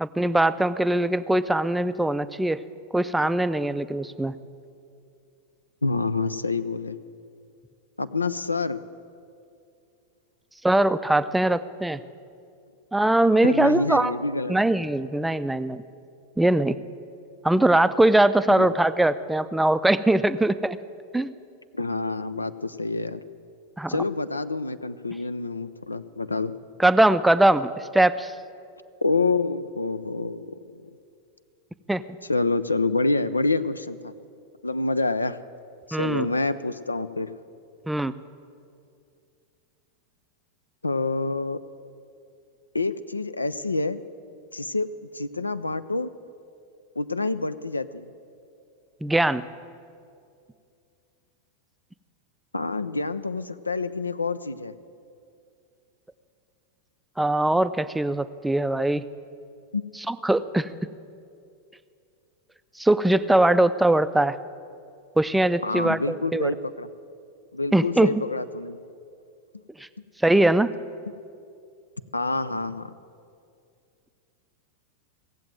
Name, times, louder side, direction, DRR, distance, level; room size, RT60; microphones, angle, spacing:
voice 1, 0.0-2.6 2.9-4.3 10.6-12.0 12.9-14.1 14.5-15.8 16.4-16.8 17.4-20.8 21.1-21.3 23.8-24.0 26.8-28.3 31.9-32.0 35.9-36.3 37.9-38.1 49.0-49.4 57.2-59.0 60.1-60.7 62.8-64.4 65.2-66.5 67.7-68.1 70.2-70.7, right 1 dB, 5° right, 13 dB, 0.4 m, -21 dB
voice 2, 5.8-7.0 8.0-8.8 13.4-14.6 18.6-18.7 21.7-23.2 23.9-26.5 29.0-30.5 32.3-34.1 34.6-35.4 35.9-37.3 40.8-41.6 42.7-44.0 44.5-46.1 47.0-48.1 52.5-54.7 59.7-59.8 65.6-66.9 67.5-68.8 72.1-72.9, left 3 dB, 80° left, 14 dB, 0.4 m, -27 dB
16.5 x 7.7 x 9.0 m, 2.5 s
figure-of-eight pair, 90°, 0 cm